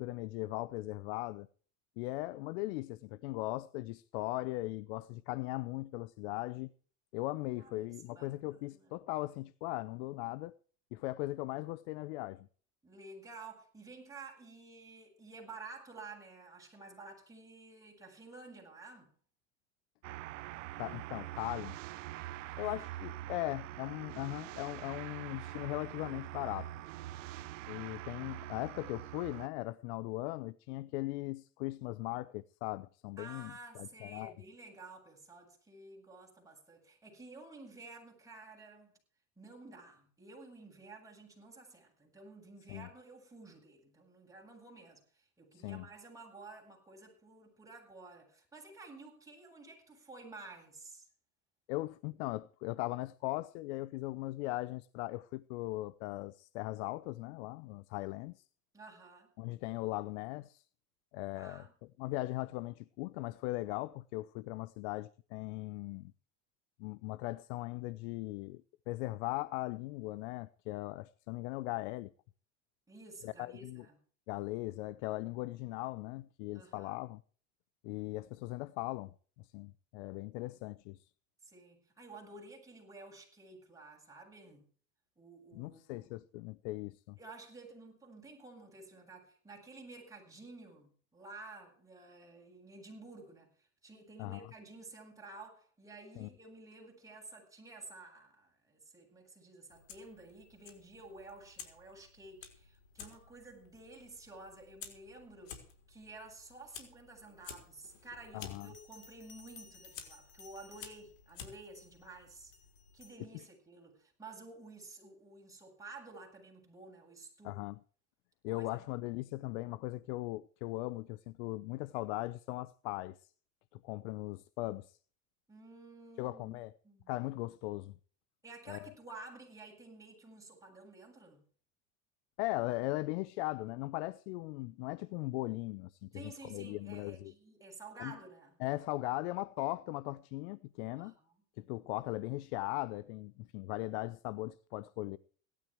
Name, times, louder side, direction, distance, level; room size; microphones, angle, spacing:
voice 1, 0.0-1.5 2.0-6.7 7.1-10.6 10.9-12.5 20.8-21.7 22.6-26.7 27.7-34.3 42.7-42.9 45.5-45.9 51.7-58.4 59.4-60.6 61.1-61.7 62.0-66.1 66.8-72.1 73.2-73.9 74.3-77.2 77.8-81.0 85.5-87.2 94.2-94.5 96.1-96.3 108.3-108.7 117.4-117.8 118.4-123.3 123.7-125.0 126.2-126.7 127.1-127.9 128.7-128.9 132.4-137.3 138.0-138.2 138.6-141.1 141.6-145.2, left 19 dB, 65° left, 0.7 m, -39 dB
voice 2, 7.6-9.0 12.8-19.1 22.6-22.8 33.2-39.0 39.4-51.1 58.7-59.3 61.3-61.7 72.9-74.0 76.5-77.0 81.4-84.6 85.2-86.1 87.2-112.5 112.9-117.6 118.5-119.1 125.5-127.1 128.4-131.4 136.1-138.6 140.9-141.4, right 3 dB, 10° right, 7.9 m, -52 dB
sound 1, 20.0-29.5, right 14 dB, 90° right, 0.9 m, -44 dB
Fire, 99.7-113.1, left 7 dB, 90° left, 4.2 m, -53 dB
Bell, 108.5-111.2 111.7-112.1 112.5-113.2, left 4 dB, 30° left, 4.8 m, -58 dB
17.5 x 12.5 x 4.7 m
supercardioid pair, 125°, 36 cm